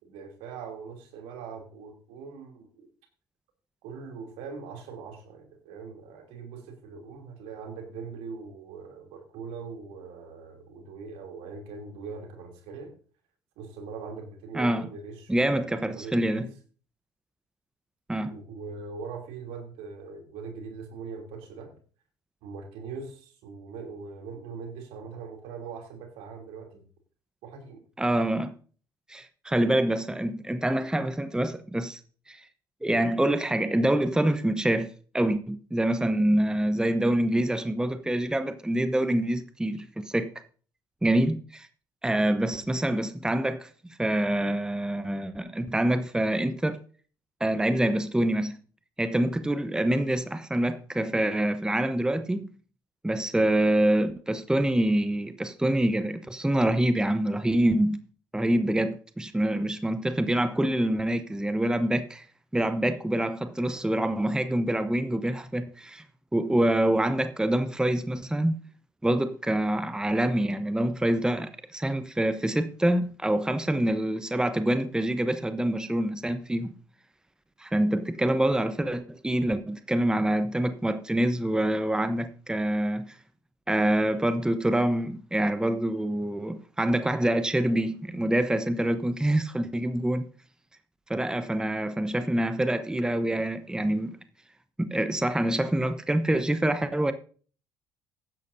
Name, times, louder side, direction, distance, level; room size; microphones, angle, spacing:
voice 1, 0.0-2.9 3.8-12.9 13.6-16.5 18.3-21.7 22.4-26.9 27.4-27.8, right 5 dB, 70° right, 3.1 m, -41 dB
voice 2, 14.5-14.9 15.3-16.5 18.1-18.4 28.0-28.5 29.1-32.0 32.3-32.4 32.8-40.3 41.0-41.7 42.0-43.7 44.0-46.8 47.4-48.5 49.0-52.5 53.0-58.0 58.3-62.2 62.5-66.0 66.3-68.6 69.0-76.7 77.6-83.2 83.7-90.3 91.1-94.2 94.8-97.1, right 1 dB, 5° right, 1.0 m, -26 dB
15.5 x 10.5 x 2.7 m
hypercardioid pair, 60°, 10 cm